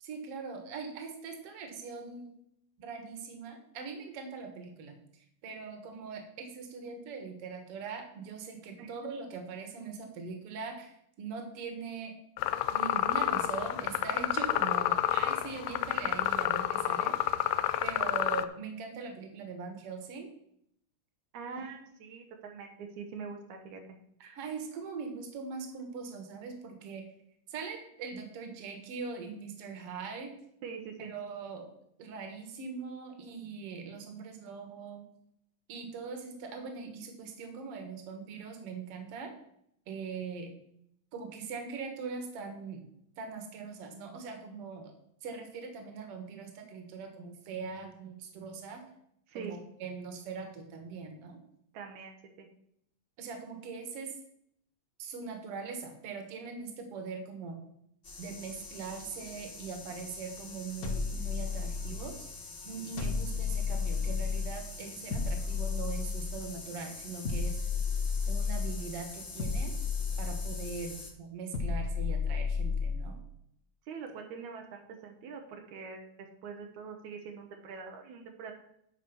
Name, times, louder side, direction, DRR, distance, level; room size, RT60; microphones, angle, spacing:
voice 1, 0.0-2.3 2.8-12.1 12.7-17.1 17.8-20.3 24.2-27.0 27.5-30.3 31.0-31.7 32.0-35.0 35.7-39.3 39.9-40.5 41.1-42.8 43.2-48.8 49.3-51.4 53.2-54.1 55.0-57.6 58.2-62.2 62.6-67.6 68.3-69.7 70.2-73.2, right 5 dB, 55° right, 5 dB, 2.3 m, -41 dB
sound 1, 12.4-18.5, left 13 dB, 80° left, 1.6 m, -29 dB
voice 2, 21.3-24.0 30.6-31.1 49.3-49.6 51.7-52.1 52.4-52.5 73.9-76.0 76.4-78.5, right 5 dB, 80° right, 3 dB, 2.3 m, -43 dB
sound 2, 58.0-71.1, left 3 dB, 35° left, 1.1 m, -46 dB
sound 3, 60.8-62.1 63.0-64.6 65.1-66.5 67.2-68.9 69.4-70.8 71.5-73.1, left 5 dB, 60° left, 0.9 m, -32 dB
10.5 x 4.8 x 6.1 m, 0.73 s
omnidirectional pair, 3.3 m